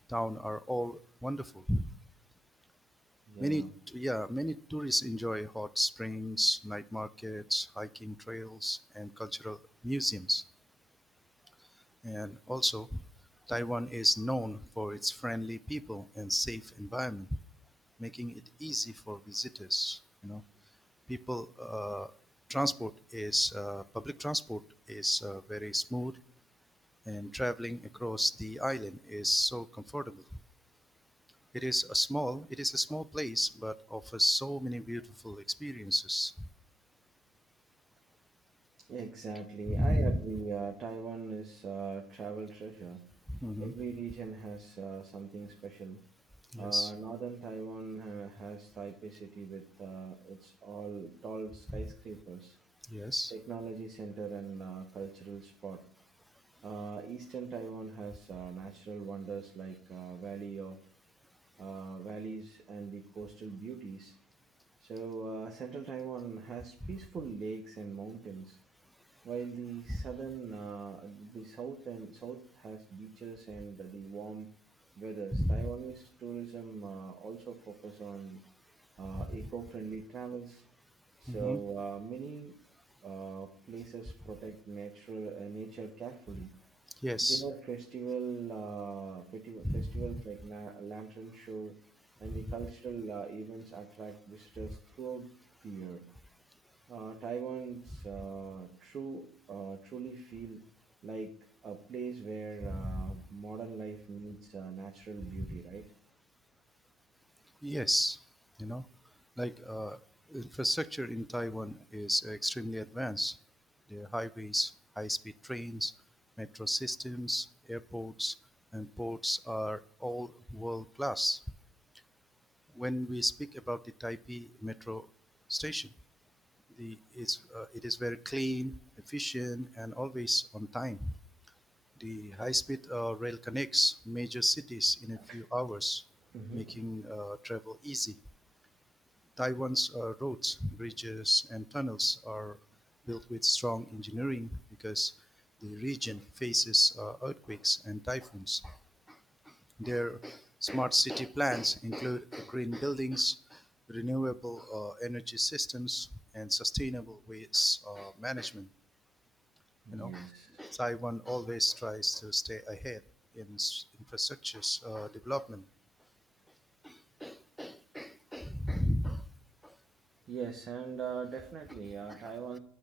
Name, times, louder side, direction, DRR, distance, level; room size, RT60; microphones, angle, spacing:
voice 1, 0.1-1.9 3.4-9.6 9.8-10.4 12.0-13.0 13.5-17.3 18.0-20.4 21.1-22.1 22.5-24.6 24.9-26.1 27.1-29.7 29.9-30.2 31.5-36.3 39.7-40.2 43.3-43.7 46.5-46.9 52.9-53.3 69.9-70.0 75.3-75.7 81.3-81.6 87.0-87.4 89.6-90.1 92.3-92.4 105.5-105.6 107.6-108.2 108.6-108.8 109.4-110.0 110.3-113.4 113.9-115.9 116.4-118.3 118.7-121.4 122.8-125.1 125.5-125.9 126.8-128.7 129.1-131.1 132.0-136.0 136.5-138.2 139.4-142.6 143.1-144.5 144.8-145.1 145.6-148.8 149.8-153.6 153.9-156.1 156.3-158.7 159.9-160.3 160.6-163.0 163.4-163.8 164.1-165.6 166.8-169.2 172.1-172.2, equal, ahead, 16 dB, 0.4 m, -34 dB
voice 2, 3.3-3.7 38.9-43.1 43.6-46.0 46.6-52.6 53.3-55.8 56.6-60.8 61.6-64.2 64.8-68.6 69.2-74.5 75.0-78.4 79.0-80.6 81.2-82.6 83.0-86.5 87.2-91.8 92.2-95.3 95.6-96.1 96.9-100.6 101.0-101.4 101.6-105.9 135.3-135.4 136.3-136.8 159.8-160.7 170.3-172.6, right 5 dB, 35° right, 2 dB, 0.8 m, -42 dB
8.3 x 3.1 x 6.1 m, 0.63 s
hypercardioid pair, 70°, 0 cm